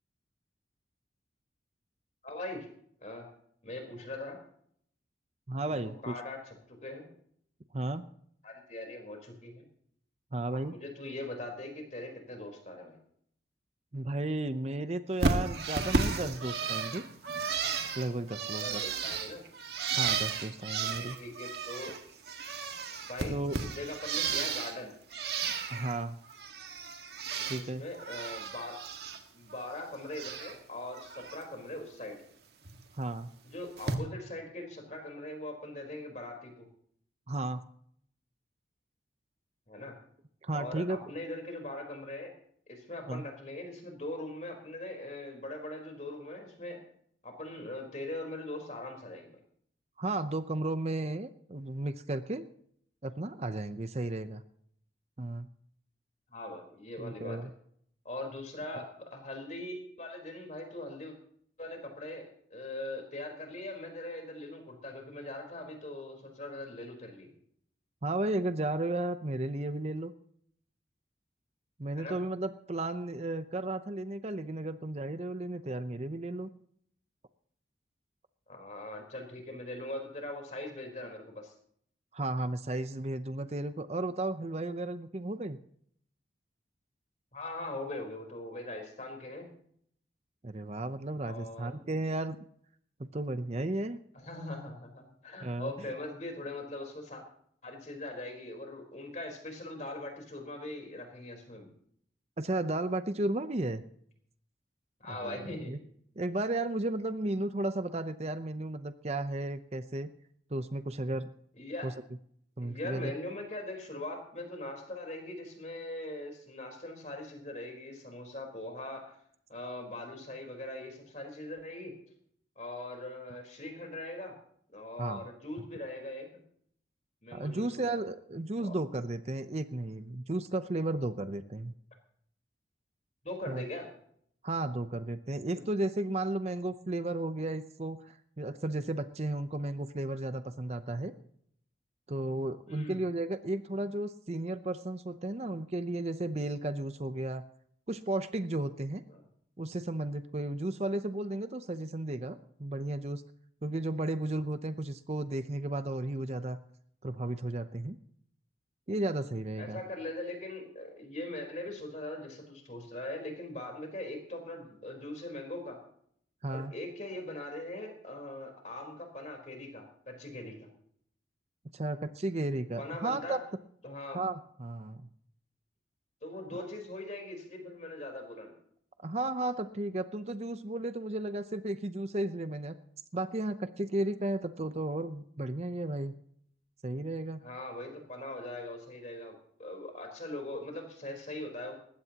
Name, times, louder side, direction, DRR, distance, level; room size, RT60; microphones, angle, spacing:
voice 1, 2.2-2.7 3.0-3.3 3.6-4.4 5.7-7.1 8.4-9.7 10.5-13.0 18.6-19.4 20.8-22.0 23.0-24.9 27.4-28.8 29.3-32.3 33.5-36.7 39.7-39.9 40.5-42.3 42.7-46.8 47.2-49.4 56.3-57.5 58.0-61.1 61.6-67.3 72.0-72.2 78.5-81.5 87.3-89.5 91.2-91.9 94.1-97.2 97.6-101.7 105.0-105.8 111.6-112.0 112.6-119.2 119.5-121.9 122.6-124.4 124.7-126.3 127.2-128.0 128.6-128.7 133.2-133.9 142.7-143.0 149.1-149.2 159.6-165.8 166.5-170.7 172.8-173.4 173.8-174.2 176.2-178.6 187.4-189.3 189.6-191.7, left 1 dB, 40° left, 3 dB, 4.1 m, -41 dB
voice 2, 5.5-6.1 7.7-8.0 10.3-10.8 13.9-17.0 18.0-19.0 19.9-21.2 23.3-23.6 25.7-26.2 27.5-27.8 32.9-33.3 37.3-37.6 40.4-41.0 43.1-43.2 50.0-52.5 53.0-54.4 55.2-55.5 57.0-57.5 68.0-70.1 71.8-76.5 82.1-85.6 90.4-92.4 93.0-94.0 95.4-95.7 102.4-103.8 105.1-105.8 106.2-110.1 110.5-111.3 111.8-111.9 112.6-113.1 125.0-125.2 127.3-131.7 133.5-133.6 134.4-141.1 142.1-147.4 147.9-149.0 149.6-153.2 153.6-156.6 157.0-158.0 158.9-159.8 166.4-166.7 171.7-173.4 174.1-175.1 176.5-176.6 179.0-182.7 183.1-186.1 186.8-187.4, right 2 dB, 35° right, 10 dB, 0.7 m, -34 dB
Bird, 15.2-22.0 22.3-24.8 25.1-26.0 26.3-27.6 27.9-29.2 29.5-30.6 30.9-31.4 32.7-32.8 33.8-33.9, right 5 dB, 65° right, 1.8 m, -34 dB
20.0 x 16.0 x 2.9 m, 0.64 s
head